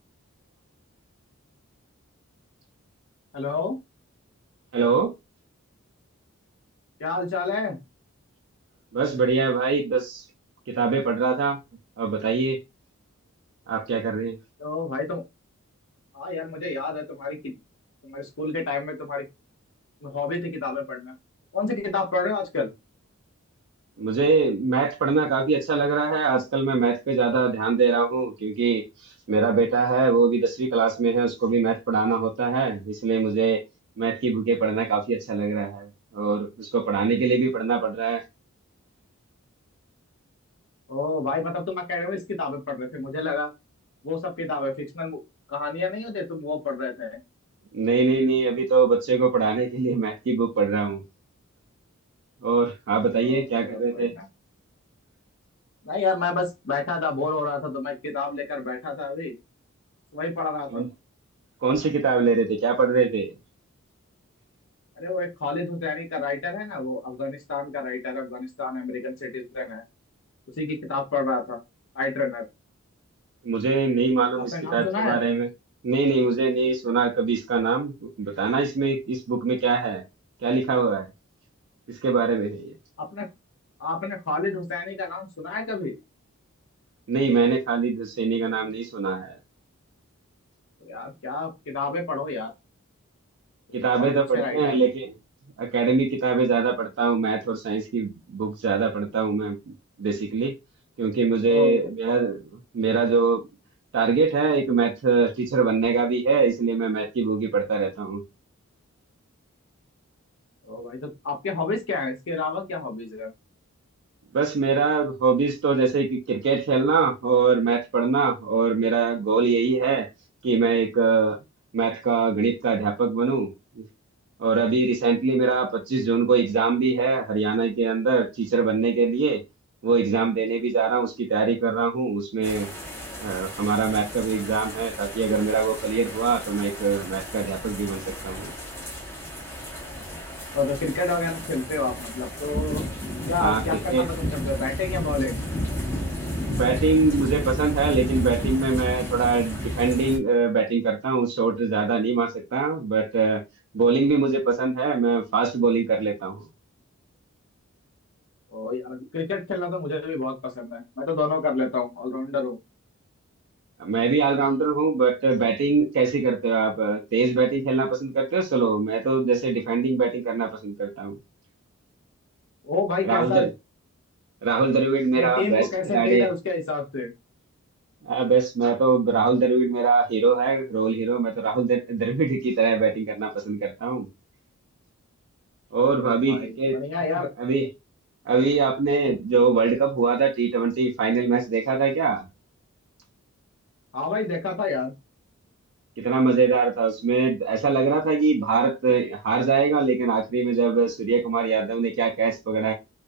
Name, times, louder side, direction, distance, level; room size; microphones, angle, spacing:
voice 1, 3.3-3.8 7.0-7.8 14.6-15.2 16.1-17.4 18.0-19.2 20.0-21.1 21.5-22.7 40.9-43.5 44.0-45.2 45.5-47.2 53.2-54.3 55.8-59.3 60.1-60.8 65.0-69.8 70.6-71.6 71.9-72.4 74.5-75.2 83.0-83.3 83.8-85.9 90.8-92.5 93.7-94.1 94.3-94.9 101.4-101.9 110.6-113.3 140.5-142.8 143.3-145.4 158.5-162.6 172.6-173.5 175.1-177.1 185.9-187.3 193.9-194.9, left 3 dB, 60° left, 0.6 m, -29 dB
voice 2, 4.7-5.1 8.9-10.2 10.7-11.6 12.0-12.6 13.7-14.4 24.0-33.6 34.0-38.2 47.7-51.0 52.4-54.1 60.7-60.9 61.6-63.3 73.4-75.5 75.8-80.0 80.4-81.1 81.9-82.7 87.1-89.4 93.7-95.1 95.6-99.6 100.0-100.6 101.0-103.4 103.9-108.2 114.3-120.1 120.4-121.4 121.7-123.5 123.8-123.9 124.4-129.4 129.8-132.7 133.2-138.5 143.4-144.1 146.5-153.4 153.7-156.4 163.8-171.2 173.0-173.5 174.4-176.3 178.0-184.1 185.7-186.8 187.4-187.7 188.3-192.3 196.0-202.7, right 5 dB, 55° right, 0.3 m, -23 dB
sound 1, 132.4-150.2, equal, 10° left, 0.5 m, -32 dB
2.3 x 2.2 x 2.4 m
head